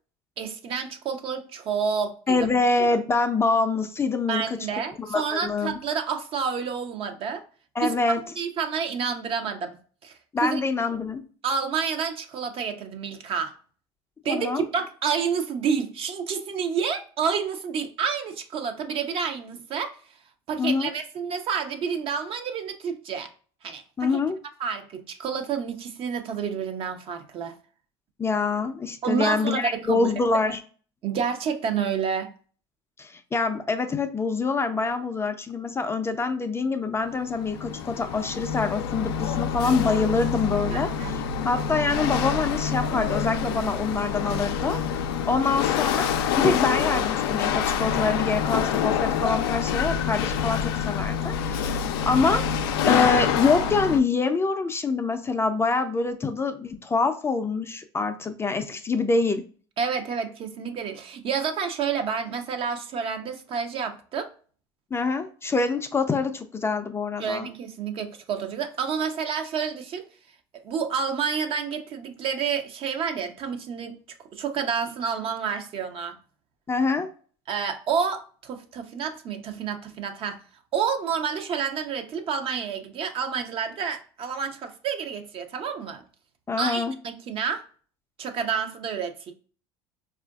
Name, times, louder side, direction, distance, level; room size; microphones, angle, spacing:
voice 1, 0.4-2.5 4.3-7.4 7.8-7.9 8.4-9.7 10.0-10.6 11.4-13.5 14.2-20.0 20.5-23.3 23.6-24.2 24.6-27.6 29.0-30.1 31.0-32.3 40.7-41.2 59.8-64.3 67.2-70.0 70.6-74.0 74.3-76.2 77.5-80.4 80.7-86.0 86.6-87.6 88.2-89.3, right 6 dB, 50° right, 0.7 m, -29 dB
voice 2, 2.3-4.4 5.0-5.8 7.8-8.2 10.3-11.2 14.3-14.7 20.6-20.9 24.0-24.4 28.2-30.6 33.0-46.1 46.4-52.4 52.9-59.4 64.9-67.5 76.7-77.1 86.5-86.9, left 4 dB, 20° left, 0.4 m, -25 dB
Chatter / Hiss / Rattle, 37.1-54.0, left 8 dB, 85° left, 0.4 m, -26 dB
4.3 x 2.4 x 2.3 m
supercardioid pair, 90°, 12 cm